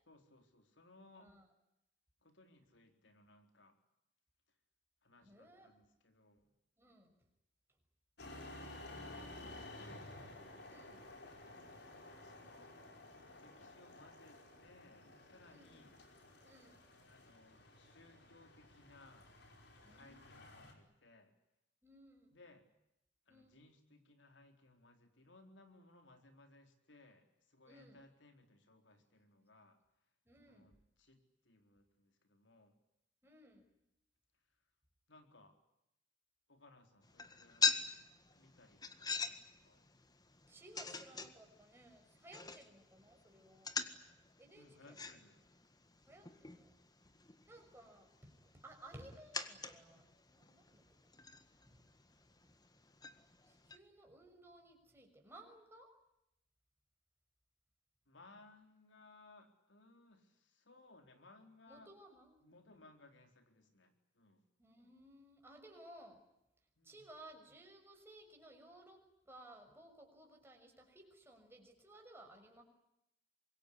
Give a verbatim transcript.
そうそうそう、そのことについてのなんか話だったんですけど、うん。歴史を混ぜて、さらにあの宗教的な背景を混ぜて、うん。で、あの人種的な背景を混ぜて、いろんなものを混ぜ混ぜして、すごいエンターテインメントに昇華しているのが、この「地」っていうものだったんですけども、うん。なんか岡野さんそれ見たりとかしますか？地は知らなかったね。流行ってるのかなそれは。エヌエイチケー 流行ってるの？なんかあアニメなのかな。地球の運動について漫画？漫画、うん、そうね、漫画元は元は漫画原作ですね。うん、うーん、あ、でも地はじゅうごせいきのヨーロッパ某国を舞台にしたフィクションで実話ではありま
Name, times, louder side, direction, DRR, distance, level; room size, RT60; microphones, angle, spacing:
voice 1, 0.1-1.3 2.2-3.8 5.0-6.5 8.4-8.7 9.1-10.1 12.2-12.8 13.3-15.9 17.0-19.4 19.8-21.3 22.3-22.7 23.3-29.8 30.4-32.7 35.1-35.6 36.5-38.0 38.3-39.9 44.5-45.4 58.1-61.9 62.4-64.4 66.8-67.0, left 2 dB, 85° left, 5 dB, 4.1 m, -63 dB
voice 2, 5.2-5.7 6.8-7.1 10.7-11.1 15.5-15.8 16.4-16.8 19.8-20.5 21.8-22.4 23.3-23.6 27.7-28.0 30.2-30.7 33.2-33.6 40.5-43.7 44.4-45.0 46.1-46.7 47.5-51.0 51.6-51.8 53.4-55.9 61.7-62.4 64.6-66.2 66.8-72.6, right 1 dB, 15° right, 2 dB, 6.1 m, -59 dB
sound 1, 8.2-20.7, left 2 dB, 65° left, 5.2 m, -54 dB
lifting something small sound effect, 37.0-53.8, left 5 dB, 20° left, 1.7 m, -44 dB
26.0 x 22.5 x 9.9 m, 0.84 s
head